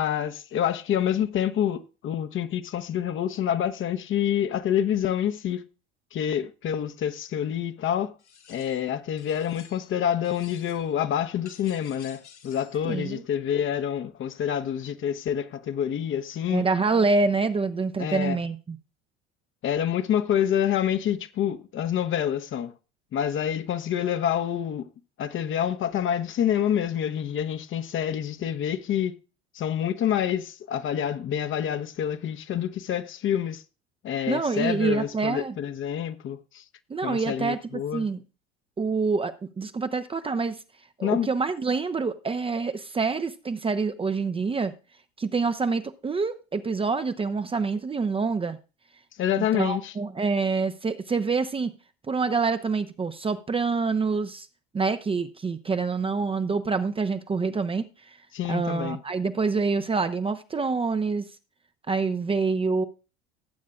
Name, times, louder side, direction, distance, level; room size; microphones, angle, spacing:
voice 1, 0.0-5.6 6.1-8.1 8.5-16.6 18.0-18.4 19.6-22.7 23.1-24.9 25.2-29.1 29.5-33.6 34.0-36.6 37.0-38.1 41.0-41.3 49.2-49.9 58.3-59.0, left 9 dB, 35° left, 0.9 m, -27 dB
sound 1, 8.2-8.9 9.2-10.0 10.2-11.0 11.4-12.8, left 7 dB, 80° left, 1.5 m, -51 dB
voice 2, 12.8-13.2 16.5-18.8 34.3-35.5 36.9-38.2 38.8-40.6 41.0-44.7 45.2-48.6 49.4-51.7 52.1-54.5 54.7-57.9 58.5-61.3 61.9-62.9, right 4 dB, 15° right, 0.7 m, -26 dB
19.0 x 8.4 x 2.4 m
figure-of-eight pair, 70°, 34 cm